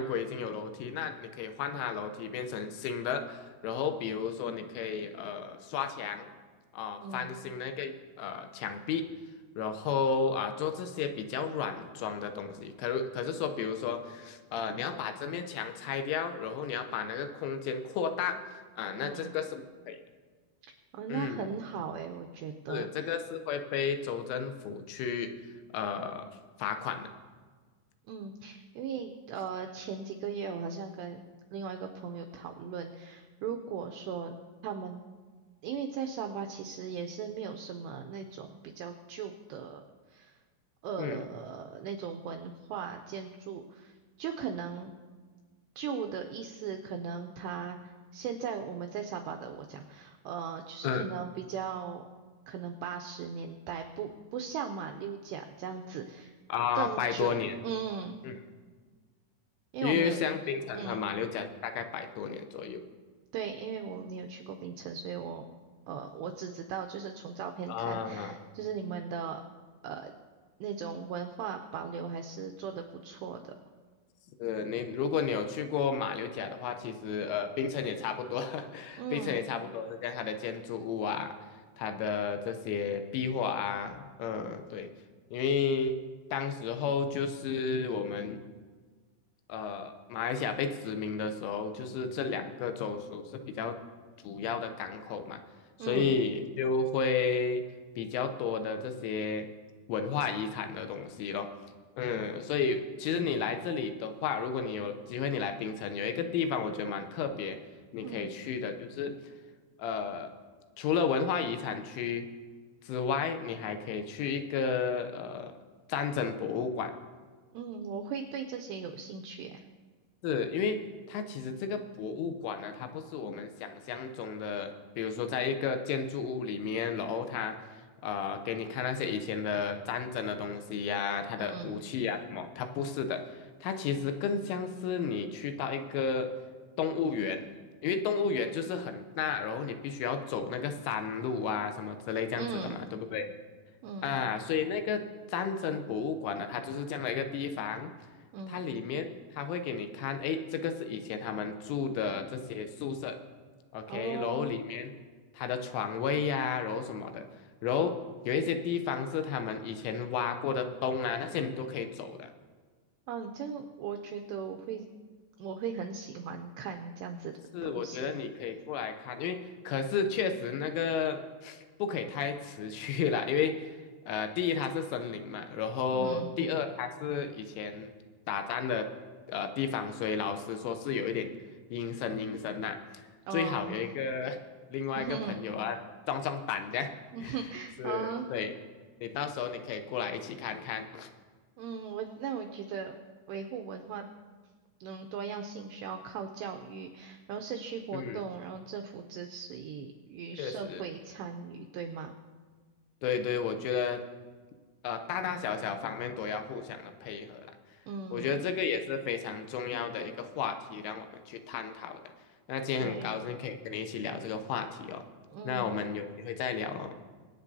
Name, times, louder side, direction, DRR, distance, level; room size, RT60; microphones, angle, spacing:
voice 1, 0.0-6.3 6.7-9.1 9.6-18.4 18.8-20.0 21.1-21.6 22.7-25.3 25.7-26.3 26.6-27.1 41.0-41.2 50.8-51.1 56.5-57.6 58.2-58.3 59.8-62.8 67.7-68.3 74.4-81.3 81.8-84.9 85.3-86.0 86.3-88.4 89.5-93.8 94.2-95.4 95.9-97.6 98.0-99.5 99.9-101.5 102.0-107.6 107.9-109.2 109.8-110.3 110.8-112.3 112.8-115.5 115.9-116.9 120.2-120.8 121.1-136.3 136.8-137.5 137.8-143.3 144.0-147.9 148.5-153.2 153.7-154.9 155.3-157.3 157.6-158.0 158.2-162.3 167.5-169.4 169.7-173.8 174.1-177.9 178.3-178.9 179.3-181.3 181.7-182.8 183.3-184.4 184.7-185.8 186.1-186.9 187.2-187.4 187.8-188.5 189.0-191.1 197.9-198.2 200.4-200.8 203.0-204.0 204.8-207.5 208.1-212.0 212.5-215.0 215.4-217.0, left 6 dB, 85° left, 7 dB, 3.2 m, -33 dB
voice 2, 19.0-19.3 20.9-23.2 28.1-31.2 31.5-34.4 34.6-35.0 35.6-39.8 40.1-40.4 40.8-44.9 45.8-52.1 52.5-56.3 56.8-58.2 59.7-60.3 60.7-61.0 63.3-65.5 65.9-69.4 69.8-70.1 70.6-73.4 79.0-79.4 95.8-96.1 108.0-108.3 117.5-119.6 131.4-131.7 142.4-142.8 143.8-144.2 148.3-148.6 153.9-154.5 163.1-164.9 165.4-168.1 175.9-176.3 183.3-183.8 185.0-185.4 187.1-188.3 191.6-193.0 193.3-194.1 194.8-202.1 207.9-208.4 212.8-213.1 215.3-215.7, right 6 dB, 90° right, 5 dB, 2.4 m, -38 dB
25.0 x 8.6 x 2.7 m, 1.5 s
omnidirectional pair, 5.6 m